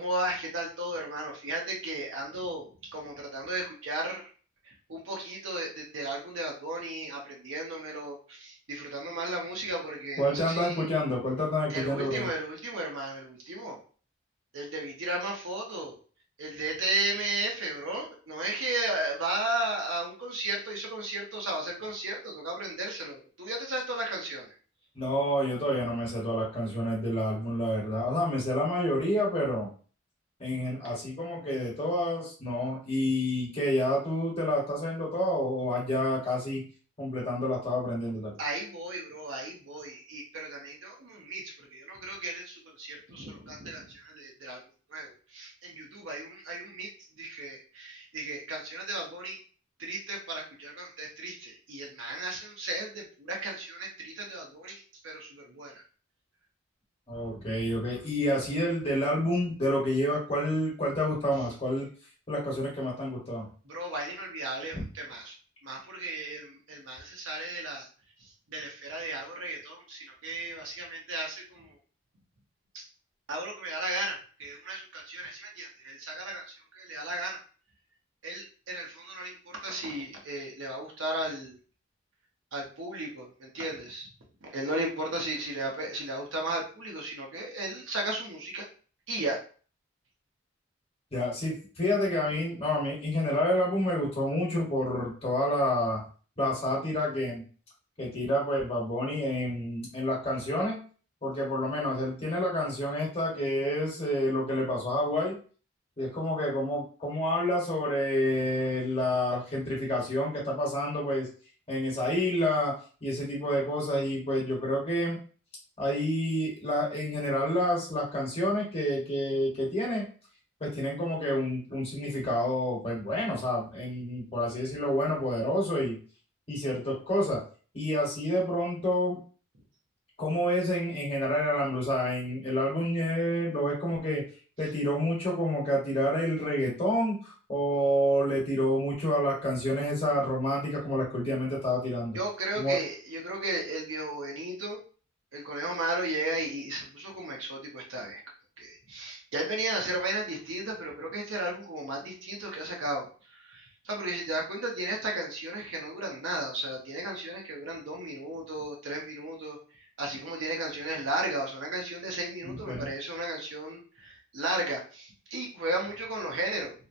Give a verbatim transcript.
¿Cómo vas? ¿Qué tal todo, hermano? Fíjate que ando como tratando de escuchar un poquito de- de- del álbum de Bad Bunny, aprendiéndomelo, disfrutando más la música, porque ¿Cuál no te sé andas si escuchando? ¿Cuál te andas el escuchando último, ahorita? el último, hermano, el último, el de vi tirar más fotos, el de T M F, bro. No es que eh, va a un concierto, hizo concierto, o sea, va a hacer concierto, toca aprendérselo. Tú ya te sabes todas las canciones. No, yo todavía no me sé todas las canciones del álbum, la verdad. O sea, me sé la mayoría, pero en, así como que de todas, no. ¿Y que ya tú te las estás haciendo todas o vas ya casi completando las estás aprendiendo tal? Ahí voy, bro, ahí voy. Y, pero también tengo como un mix, porque yo no creo que él en su concierto solo cante canciones de- del álbum nuevo. En YouTube hay un, hay un mix, dije, dije, canciones de Bad Bunny tristes para escuchar cuando estés triste. Y el man hace un set de puras canciones tristes de Bad Bunny, pero súper buenas. Ok, ok. Y así del, del álbum, de lo que llevas, ¿cuál, cuál te ha gustado más? ¿Cuál de las canciones que más te han gustado? Bro, Baile Inolvidable es un temazo. Más porque el, el man se sale de la, de la esfera de hago reggaetón, sino que básicamente hace como hago lo que me da la gana, que es una de sus canciones, ¿sí me entiendes? Él saca la canción que le da la gana. Él, en el fondo, no le importa si eh, le va a gustar al, al público, ¿me entiendes? Él no le importa si, si, le va, si le va a gustar más al público, sino que él saca su música y ya. Ya, sí, fíjate que a mí, no, a mí en general el álbum me gustó mucho por toda la, la sátira que, que tira pues Bad Bunny en, en las canciones, porque por lo menos él tiene la canción esta que es eh, Lo que le pasó a Hawái, y es como que como, como habla sobre la gentrificación que está pasando pues en esa isla y ese tipo de cosas, y pues yo creo que ahí la, en general las, las canciones que, que, que tiene pues tienen como que un, un significado, pues bueno, o sea, en- por así decirlo, bueno, poderoso y, y ciertas cosas. Y así de pronto, ¿cómo es en, en general el álbum? O sea, en el álbum eh, lo ves como que le tiró mucho como que a tirar el reggaetón o le tiró mucho a las canciones esas románticas como las que últimamente estaba tirando. Yo creo Como, que, yo creo que el viejo Benito, el conejo malo, llega y, y se puso como exótico esta vez. Como que ya él venía a hacer vainas distintas, pero creo que este era el álbum como más distinto que ha sacado. O sea, porque si te das cuenta, tiene hasta canciones que no duran nada. O sea, tiene canciones que duran dos minutos, tres minutos, así como tiene canciones largas. O sea, una canción de seis minutos me ok, parece una canción larga. Y juega mucho con los géneros.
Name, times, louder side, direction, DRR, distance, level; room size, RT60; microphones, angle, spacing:
voice 1, 0.0-4.3 4.9-10.8 11.7-13.8 14.5-15.9 16.4-24.5 38.4-44.6 44.9-46.9 47.2-49.4 49.8-55.8 63.7-65.3 65.6-67.9 68.5-71.7 72.7-72.8 73.3-77.4 78.2-81.5 82.5-84.1 84.4-88.7 89.1-89.4 142.1-144.8 145.3-148.2 148.6-153.1 153.4-159.6 160.0-166.7, right 2 dB, 75° right, 0 dB, 0.7 m, -35 dB
voice 2, 10.2-12.3 24.9-29.7 30.4-36.6 37.0-38.3 57.1-61.9 62.3-63.5 64.7-64.8 91.1-96.0 96.4-97.5 98.0-100.8 101.2-105.4 106.0-111.3 111.7-112.7 113.0-115.2 115.8-120.1 120.6-126.0 126.5-127.4 127.7-129.2 130.2-134.2 134.6-142.2 142.5-142.8 162.4-162.9, equal, 30° left, -4 dB, 1.0 m, -29 dB
2.8 x 2.0 x 2.5 m, 0.39 s
head